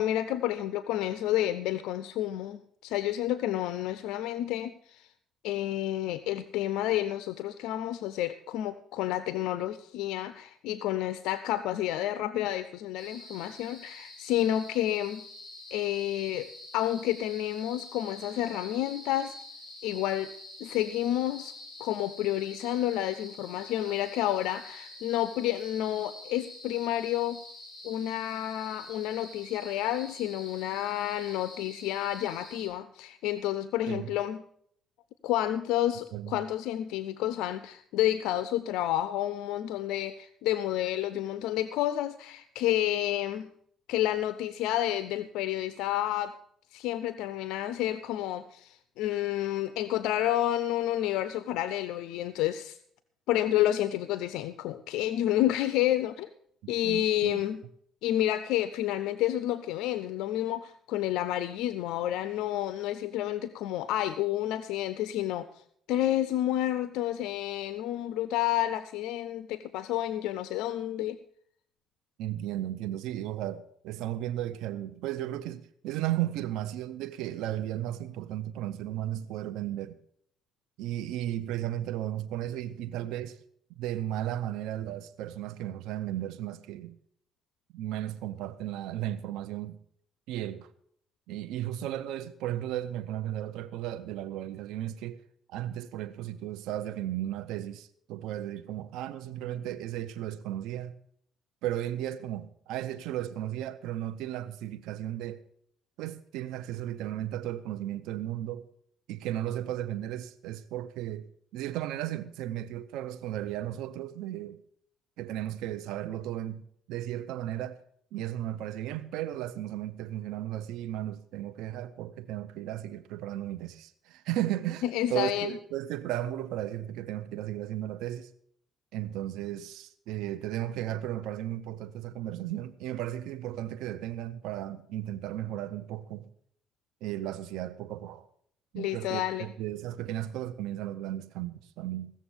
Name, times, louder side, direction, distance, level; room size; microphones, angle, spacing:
voice 1, 0.0-5.1 5.4-15.2 15.7-16.5 16.7-19.4 19.8-20.3 20.6-27.4 27.8-34.4 35.2-43.5 43.9-46.3 46.7-52.8 53.3-56.3 56.7-57.6 58.0-65.6 65.9-71.2 124.8-125.5 138.8-139.5, left 13 dB, 90° left, 0.5 m, -30 dB
sound 1, 13.0-32.7, left 2 dB, 40° left, 7.1 m, -47 dB
voice 2, 56.8-57.4 72.2-80.0 80.8-83.4 83.8-86.9 87.7-89.8 90.3-90.7 91.3-95.2 95.5-101.0 101.6-105.4 106.0-108.7 109.1-114.6 115.2-117.8 118.1-128.3 128.9-136.3 137.0-138.3 138.7-142.1, right 12 dB, 90° right, 0.6 m, -35 dB
16.0 x 7.1 x 7.1 m
cardioid pair, 90°, 0 cm